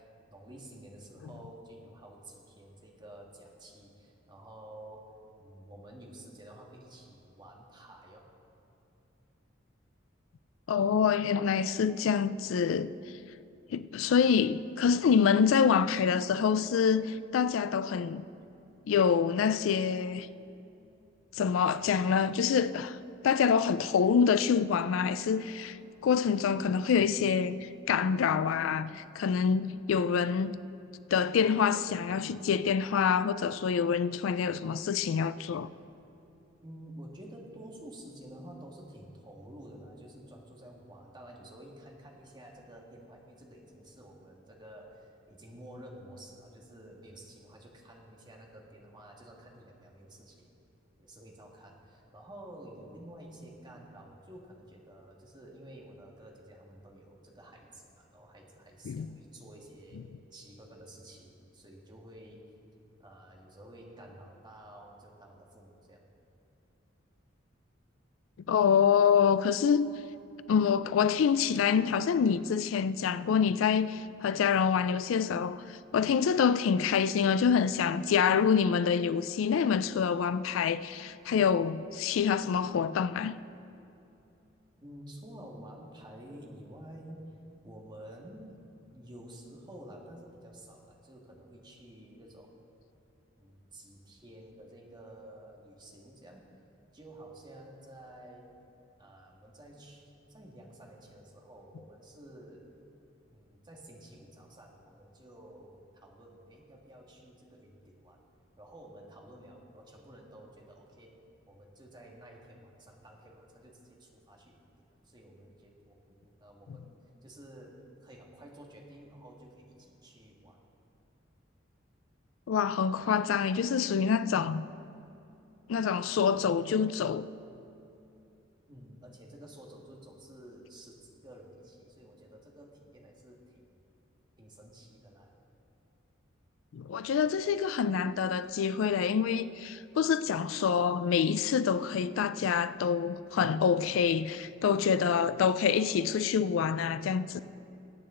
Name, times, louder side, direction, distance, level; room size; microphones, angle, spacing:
voice 1, 0.0-8.3 36.6-50.6 51.0-60.0 60.3-62.4 63.0-66.1 84.8-87.4 87.6-88.6 88.9-92.5 93.4-96.5 96.9-98.6 99.0-102.7 103.3-108.2 108.6-111.2 111.5-114.6 115.0-116.2 116.4-120.6 128.7-133.8 134.4-135.3, right 1 dB, 25° right, 1.6 m, -51 dB
voice 2, 10.7-12.9 13.7-18.2 18.9-20.3 21.3-23.0 23.2-25.8 26.0-30.6 31.1-35.7 58.9-59.1 68.5-70.0 70.5-75.6 75.9-83.3 122.5-124.6 125.7-127.3 136.7-147.4, left 7 dB, 85° left, 0.3 m, -26 dB
20.5 x 8.6 x 3.8 m
head